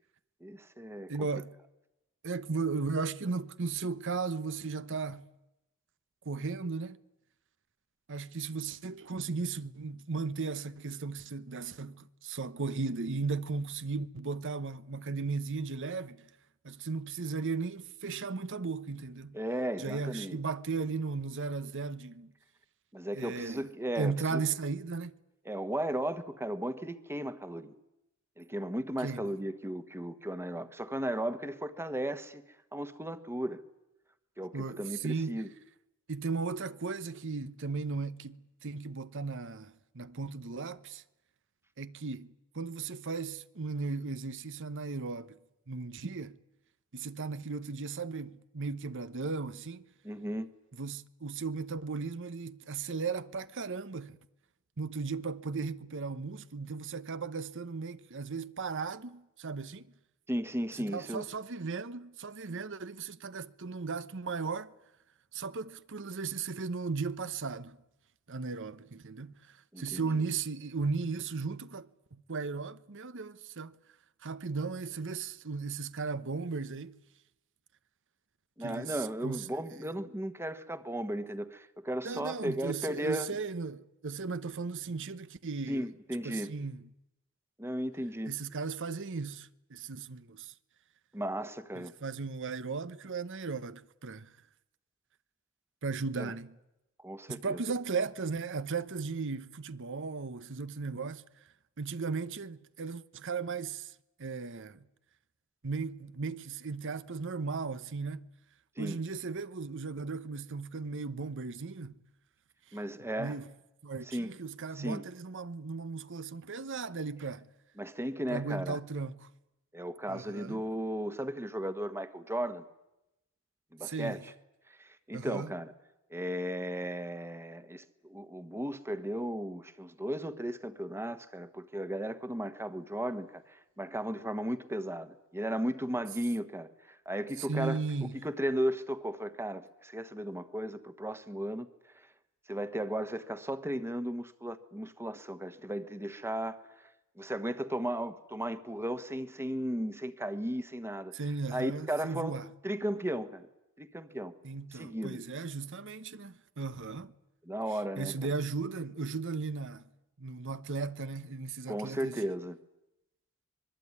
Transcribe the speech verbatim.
Esse é Eu, complicado. é que vo- eu acho que no, no seu caso você já está correndo, né? Acho que se você conseguisse manter essa questão que você- dessa sua corrida e ainda conseguir botar uma, uma academiazinha de leve, acho que você não precisaria nem fechar muito a boca, entendeu? É, Já ia, acho que exatamente. bater ali no, no zero a zero de Mas é que eu preciso, é, eu entrada e preciso, saída, né? é, o aeróbico, cara, o bom é que ele queima caloria. Ele queima muito mais Queima. caloria que o, que o, que o anaeróbico. Só que o anaeróbico ele fortalece a musculatura, que é o que eu também Sim. preciso. E tem uma outra coisa que também não é que tem que botar na, na ponta do lápis, é que quando você faz um ener- exercício anaeróbico num dia, e você está naquele outro dia, sabe, meio quebradão, assim, Uhum. você- o seu metabolismo ele acelera pra caramba, cara. No outro dia, para poder recuperar o músculo, então você acaba gastando meio que, às vezes, parado, sabe assim? Sim, sim, Você sim. tá só, Isso, só vivendo, só vivendo ali, você está gastando um gasto maior só pelo, pelo exercício que você fez no dia passado, anaeróbico, entendeu? Se você entendi. unisse, unir isso junto com, a, com o aeróbico, meu Deus do céu. Rapidão aí, você vê esses, esses cara bombers aí, que Ah, eles... não, eu, cons- bom, eu não, não quero ficar bomber, entendeu? Eu quero Não, só não, pegar eu, e sei, eu perder. sei, eu sei, mas tô falando no sentido Sim, que, tipo entendi. assim, Não, eu entendi. esses caras fazem isso, esses uns. Massa, Eles cara. fazem o aeróbico e o anaeróbico para para ajudar, É, né? com Os próprios certeza. atletas, né? Atletas de futebol, esses outros negócios. Antigamente eram os caras mais é, meio, meio que, entre aspas, normal, assim, né? Hoje em Sim, dia você vê os, os jogadores como eles estão ficando meio bomberzinho, mas meio é. fortinho, que Sim, os caras botam sim. eles numa, numa musculação pesada ali para Mas tem que, para né, aguentar o cara? tranco. É o caso ali Aham. do. Sabe aquele jogador Michael Jordan, de basquete? Sei. Então, Aham. cara, é, esse- o, o Bulls perdeu acho que uns dois ou três campeonatos, cara, porque a galera, quando marcava o Jordan, cara, marcavam de forma muito pesada. E ele era muito magrinho, cara. Aí o que que o cara, o que que o Sim. treinador se tocou? Falei, cara, você quer saber de uma coisa? Pro próximo ano, você vai ter agora, você vai ficar só treinando muscula, musculação, cara. A gente vai te deixar. Você aguenta tomar, tomar empurrão sem, sem, sem cair, sem nada. Sem, Aí os aham, caras sem foram voar. tricampeão, cara. Tricampeão. Então, pois Seguido. é, justamente, né? Aham. Da hora, né, Isso daí cara? ajuda, ajuda ali na, no, no atleta, né? Nesses Com atletas de, certeza.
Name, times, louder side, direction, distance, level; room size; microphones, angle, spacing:
voice 1, 0.4-1.1 19.3-20.4 22.9-24.4 25.4-27.8 28.4-32.4 32.7-33.6 34.4-35.5 50.0-50.5 60.3-61.3 69.7-70.1 78.6-83.3 85.7-86.5 87.6-88.3 91.1-91.9 96.2-96.3 97.0-97.6 108.8-109.0 112.7-113.4 114.1-114.3 114.7-115.0 117.8-118.8 119.7-122.6 123.7-124.2 124.7-125.7 126.1-137.8 138.2-141.7 141.9-142.1 142.5-146.9 147.2-151.1 151.5-152.4 152.6-153.5 153.8-154.3 154.7-155.2 157.5-158.3 161.7-162.6, right 1 dB, 10° right, 1.3 m, -35 dB
voice 2, 1.1-1.5 2.2-5.3 6.2-7.0 8.1-16.3 16.6-19.4 19.8-22.3 23.1-23.7 24.0-25.1 29.0-29.3 34.5-35.4 36.1-41.0 41.8-45.4 45.7-46.4 46.9-49.9 50.8-54.2 54.8-59.9 60.8-64.7 65.3-67.8 68.3-73.8 74.2-77.0 78.6-79.9 82.0-85.9 86.2-86.8 88.3-90.5 91.7-94.3 95.8-96.5 97.3-101.4 101.8-104.9 105.6-108.3 108.8-111.9 112.7-113.5 113.8-117.5 118.3-119.3 120.1-120.6 123.8-124.2 125.1-125.5 137.4-138.2 151.1-152.5 154.4-157.1 158.0-159.8 160.2-162.2, right 4 dB, 60° right, 0.9 m, -36 dB
25.5 x 21.5 x 9.7 m
head